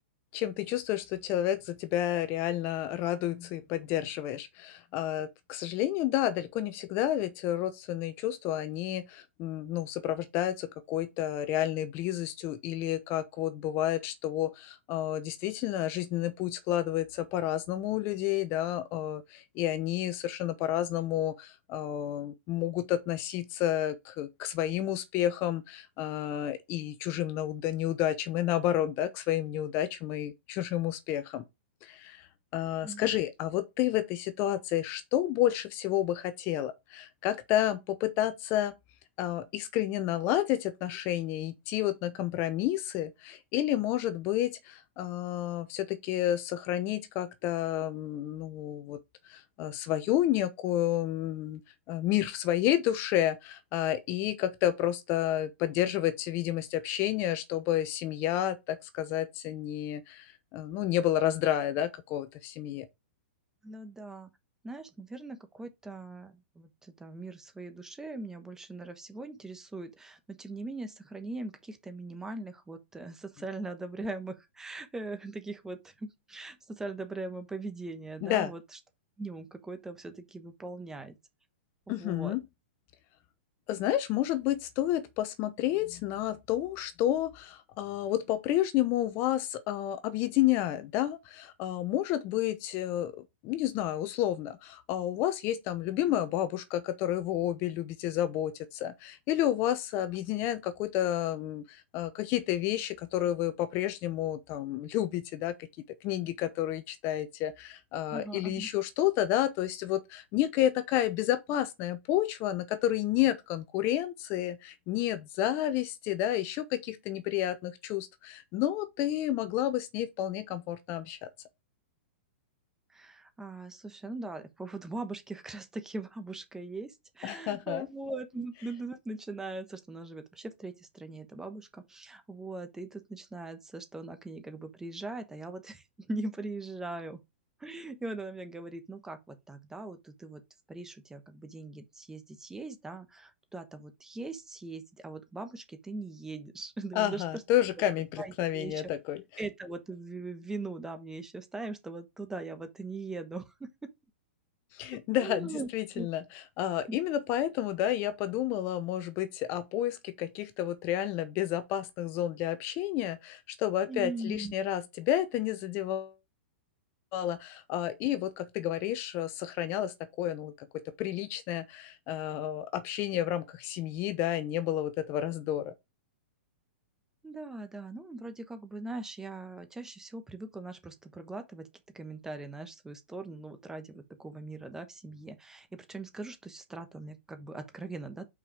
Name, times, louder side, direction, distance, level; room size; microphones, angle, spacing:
voice 1, 0.3-31.4 31.8-32.3 32.5-38.7 39.2-49.0 49.3-51.6 51.9-62.9 78.2-78.5 81.9-82.4 83.7-105.5 106.0-121.3 127.2-127.9 146.9-149.2 154.7-156.2 156.6-166.1 167.1-175.7, left 12 dB, 35° left, 0.8 m, -30 dB
voice 2, 32.8-33.2 63.6-64.3 64.6-78.8 79.2-81.1 81.9-82.4 96.1-96.2 108.1-108.7 122.9-137.2 137.6-140.4 140.7-147.4 148.2-148.8 149.4-153.9 155.2-155.7 155.9-156.1 156.9-157.0 163.9-164.5 177.2-181.7 181.9-188.3, right 2 dB, 10° right, 1.0 m, -40 dB
5.8 x 4.8 x 4.9 m
hypercardioid pair, 135°, 6 cm